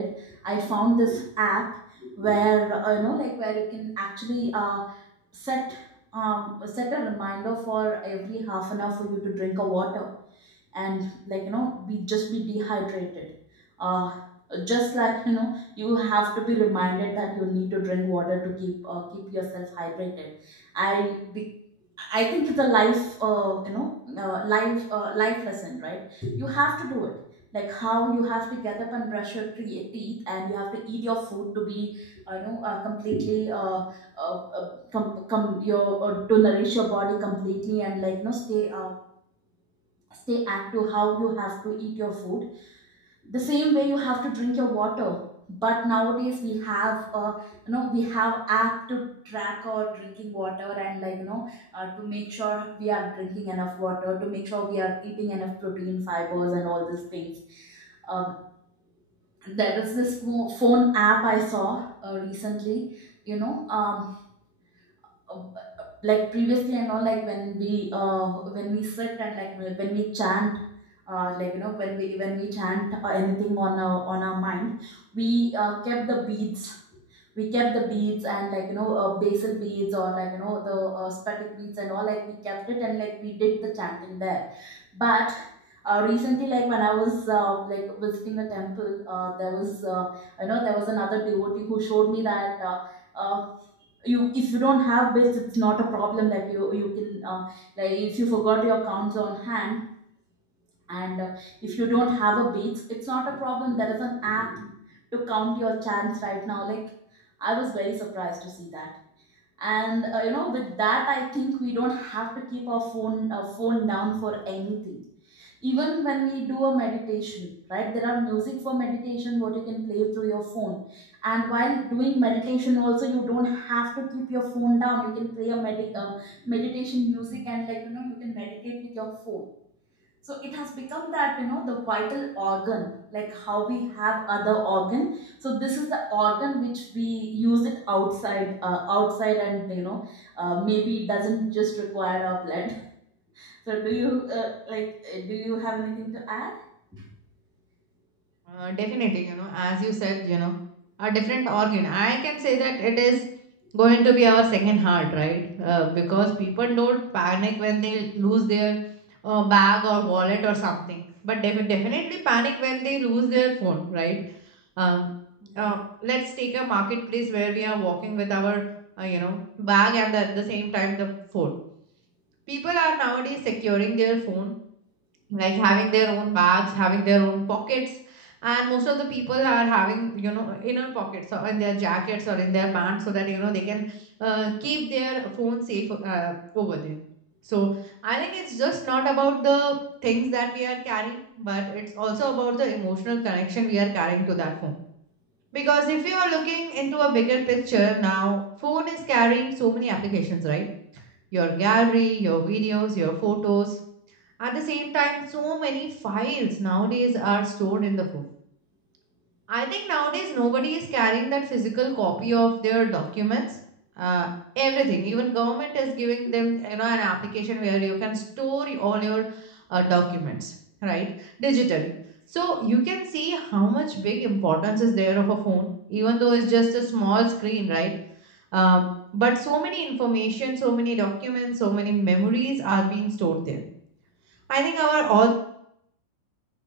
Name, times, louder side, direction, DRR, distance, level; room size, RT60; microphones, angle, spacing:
voice 1, 0.0-1.7 2.0-4.9 5.3-5.8 6.1-10.1 10.7-13.3 13.8-14.2 14.5-21.5 22.0-27.1 27.5-34.7 34.9-38.9 40.3-42.7 43.2-45.2 45.6-58.3 59.4-64.1 65.3-70.5 71.1-76.8 77.3-85.4 85.8-93.5 94.0-99.8 100.9-104.7 105.1-106.8 107.4-108.9 109.6-115.0 115.3-129.4 130.3-142.8 143.4-146.5 146.9-147.0 165.4-165.8, right 2 dB, ahead, -3 dB, 1.2 m, -27 dB
voice 2, 148.5-150.5 151.0-153.2 153.7-158.8 159.2-164.2 164.8-165.1 165.6-168.6 169.0-171.5 172.5-174.5 175.3-177.8 178.2-183.8 184.2-187.0 187.5-189.8 190.0-194.7 195.5-200.6 201.3-203.8 204.4-208.2 209.5-213.4 214.0-214.3 214.6-220.5 220.8-221.9 222.3-227.9 228.5-228.8 229.1-233.6 234.5-235.3, right 5 dB, 75° right, 5 dB, 3.3 m, -24 dB
8.8 x 5.8 x 5.2 m, 0.68 s
omnidirectional pair, 4.8 m